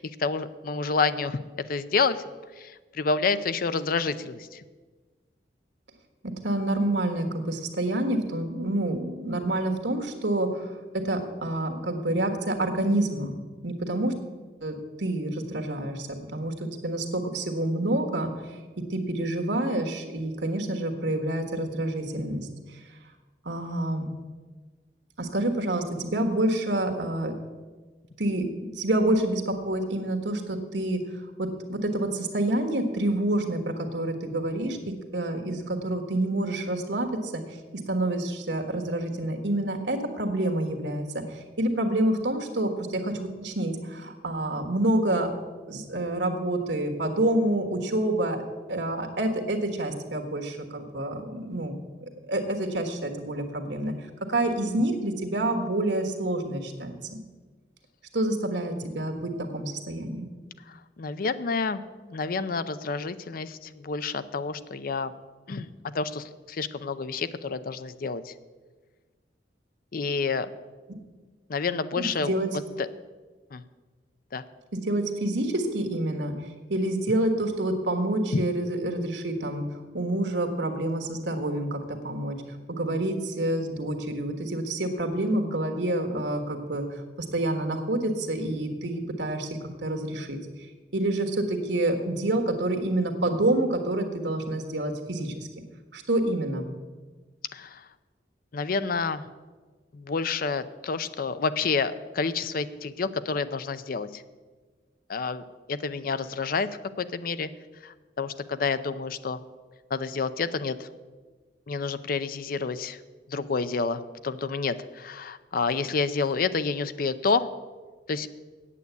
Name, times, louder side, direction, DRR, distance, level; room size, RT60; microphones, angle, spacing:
voice 1, 0.0-1.4 1.7-2.2 2.6-4.6 60.7-61.8 62.1-65.1 65.5-68.3 69.9-70.5 71.5-72.3 72.8-72.9 73.5-73.6 74.3-74.4 78.3-78.4 97.5-97.8 98.5-99.2 99.9-104.2 105.1-106.7 107.0-107.5 107.8-109.4 109.9-110.9 111.7-113.0 113.3-117.5 118.1-118.3, left 4 dB, 55° left, 13 dB, 0.5 m, -29 dB
voice 2, 6.2-13.3 13.6-14.1 14.6-22.8 23.4-24.1 25.2-27.3 28.2-28.5 28.7-31.0 31.4-45.3 45.7-48.4 48.7-57.2 58.1-60.3 70.9-71.0 72.0-72.5 74.7-76.3 76.7-79.6 79.9-82.4 82.7-86.8 87.2-89.5 89.8-90.7 90.9-95.5 95.9-96.7, right 1 dB, 85° right, 5 dB, 1.5 m, -28 dB
8.5 x 8.2 x 8.1 m, 1.3 s
head